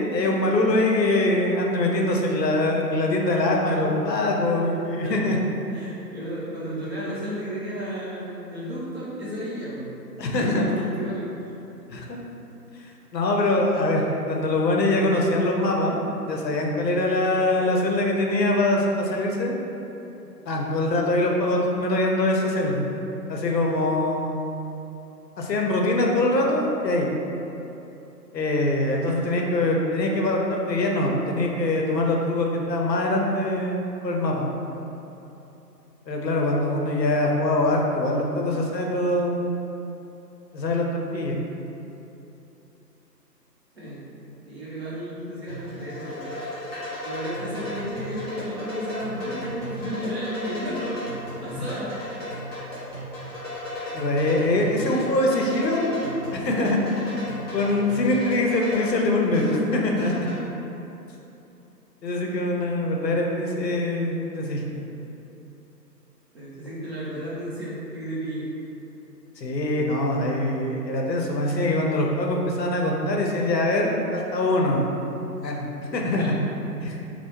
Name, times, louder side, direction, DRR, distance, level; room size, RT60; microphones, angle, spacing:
voice 1, 0.0-5.4 10.2-10.7 11.9-12.2 12.8-16.0 16.3-19.5 20.5-22.9 23.3-24.4 25.4-27.1 28.3-34.5 36.1-39.5 40.5-41.4 53.9-55.9 56.3-56.8 57.5-60.3 62.0-64.9 69.4-75.0 75.4-76.3 76.8-77.0, left 1 dB, 80° left, 0 dB, 0.6 m, -23 dB
voice 2, 4.4-5.2 5.7-9.8 10.3-11.2 29.2-29.4 43.7-44.0 44.4-46.3 47.0-52.1 66.3-68.5 75.9-76.3, equal, 40° right, -8 dB, 0.7 m, -33 dB
sound 1, 45.5-60.4, left 1 dB, 15° left, 0.9 m, -35 dB
3.2 x 2.0 x 3.0 m, 2.9 s
figure-of-eight pair, 150°, 50 cm